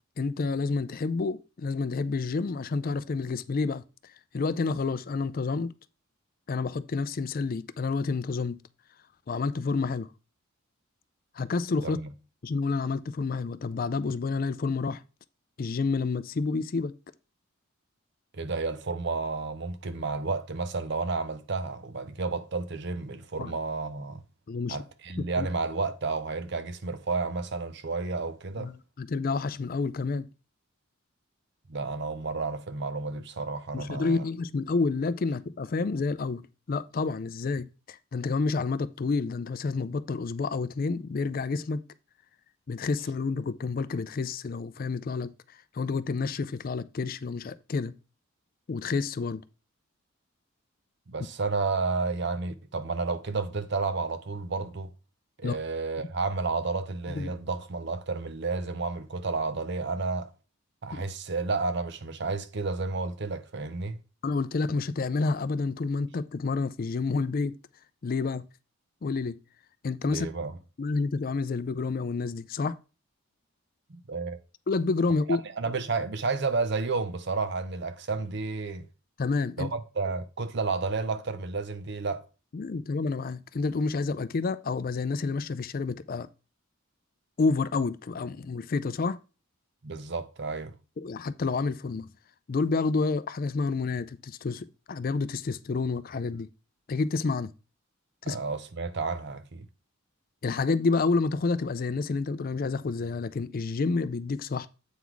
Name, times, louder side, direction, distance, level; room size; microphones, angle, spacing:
voice 1, 0.2-3.8 4.3-5.7 6.5-8.6 9.3-10.1 11.4-12.0 12.4-15.0 15.6-17.0 23.4-23.5 24.5-24.8 25.2-25.5 28.6-28.7 29.0-30.3 33.7-36.4 36.7-41.8 42.7-45.3 45.7-48.0 48.7-49.4 55.4-55.6 57.1-57.3 60.9-61.0 64.2-67.6 68.0-68.5 69.0-69.4 69.8-70.3 70.8-72.8 74.7-75.4 79.2-79.7 82.5-86.3 87.4-89.2 91.0-92.1 92.5-96.5 96.9-97.5 98.2-98.4 100.4-104.7, left 4 dB, 45° left, 0.4 m, -29 dB
voice 2, 18.3-24.2 24.7-28.7 31.7-34.2 51.1-54.9 55.4-60.3 60.8-64.0 70.0-70.5 73.9-74.4 75.3-78.9 79.6-82.2 89.8-90.7 98.2-99.7, right 4 dB, 55° right, 0.7 m, -31 dB
8.2 x 3.9 x 4.6 m
head